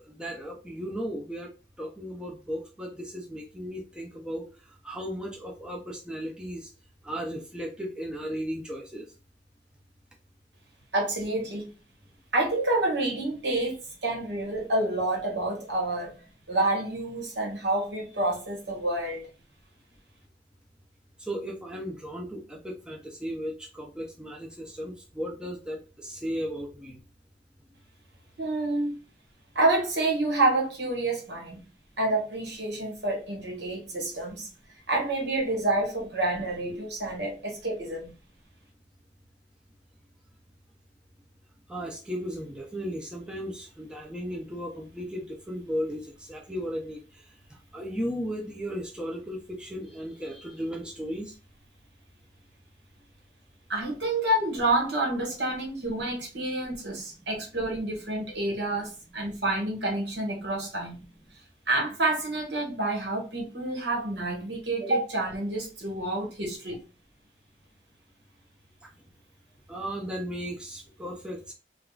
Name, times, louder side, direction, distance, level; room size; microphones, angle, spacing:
voice 1, 0.0-1.5 1.8-6.7 7.0-9.1 21.2-27.0 41.7-47.3 47.7-51.3 68.8-68.9 69.7-71.5, equal, 5° right, 0.4 m, -35 dB
voice 2, 10.9-11.7 12.3-16.2 16.5-19.3 28.4-29.0 29.5-31.7 32.0-34.5 34.9-38.1 53.7-61.0 61.7-66.8, right 2 dB, 70° right, 1.2 m, -28 dB
3.4 x 2.4 x 2.2 m
head